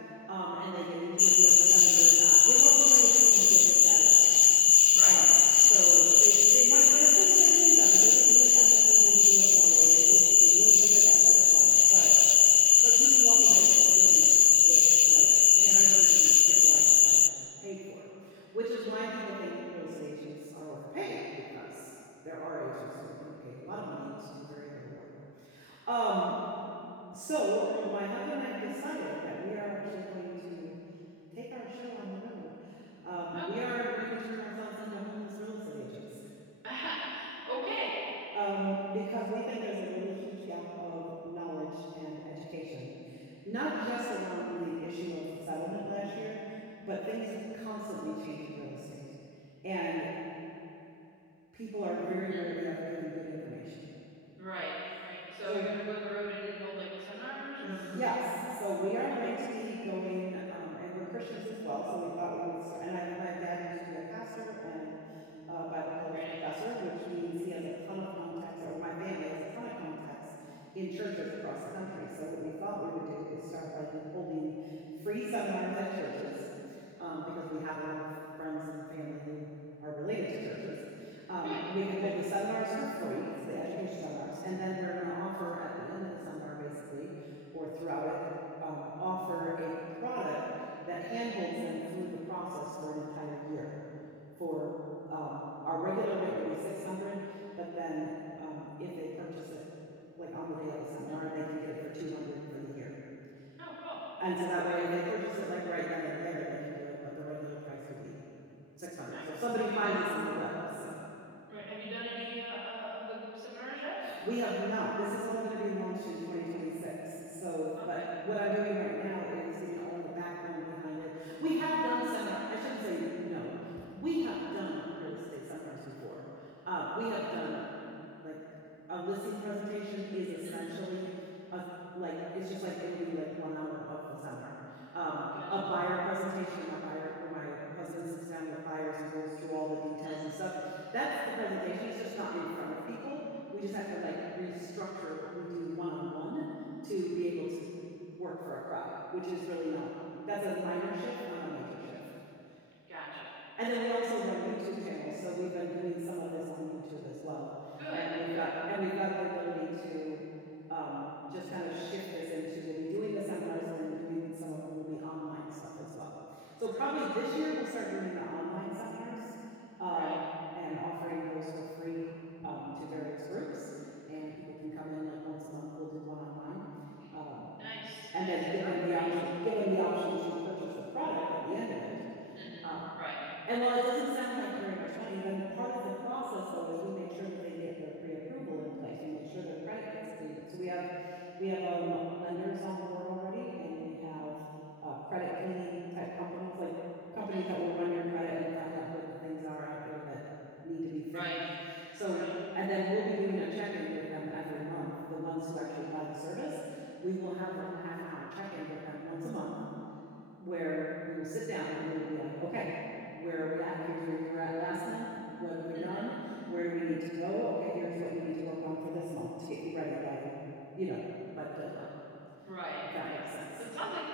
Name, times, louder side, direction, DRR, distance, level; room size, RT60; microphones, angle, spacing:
voice 1, 0.3-4.4 5.1-5.3 5.6-12.5 12.8-14.3 14.7-21.7 22.2-25.1 25.4-26.4 27.1-30.7 31.3-36.3 38.3-49.0 49.6-50.1 51.5-53.7 55.5-55.7 57.6-58.2 58.5-65.2 65.5-70.2 70.4-76.4 76.7-78.0 78.4-79.5 79.8-88.2 88.6-93.8 94.4-94.7 95.1-98.1 98.4-99.6 100.2-103.0 104.2-108.1 108.8-111.0 114.0-117.0 117.4-126.2 126.7-127.6 128.2-128.4 128.9-131.2 131.5-131.6 131.9-143.2 143.5-146.5 146.8-147.6 148.1-149.9 150.3-152.0 153.6-160.2 160.7-169.2 169.8-170.3 170.5-172.1 172.4-173.5 173.8-176.6 177.1-177.5 178.1-181.9 182.6-182.9 183.5-194.3 194.8-196.7 197.1-200.2 200.6-201.2 201.9-202.2 202.5-209.5 210.4-212.7 213.1-220.3 220.8-221.0 221.4-221.9 222.9-223.5, right 1 dB, 40° right, -6 dB, 4.2 m, -37 dB
Cricket / Frog, 1.2-17.3, left 11 dB, 35° left, 0.5 m, -20 dB
voice 2, 4.9-5.3 18.8-18.9 33.3-33.7 36.6-38.2 52.2-52.4 54.4-58.2 59.0-59.2 66.1-66.4 81.4-81.6 82.0-82.1 101.0-101.2 103.6-104.0 109.1-109.3 109.6-110.0 111.5-114.3 116.2-116.3 117.8-118.0 130.4-130.7 135.3-135.5 140.0-140.2 152.9-153.3 153.7-153.8 157.8-158.5 166.7-167.0 169.9-170.1 171.8-172.2 177.0-177.1 177.6-179.1 182.3-182.7 183.0-183.2 197.2-197.4 201.1-201.4 202.1-202.3 215.7-216.0 222.4-223.2 223.6-224.0, right 1 dB, 55° right, -5 dB, 5.0 m, -41 dB
26.5 x 25.0 x 7.6 m, 2.8 s
head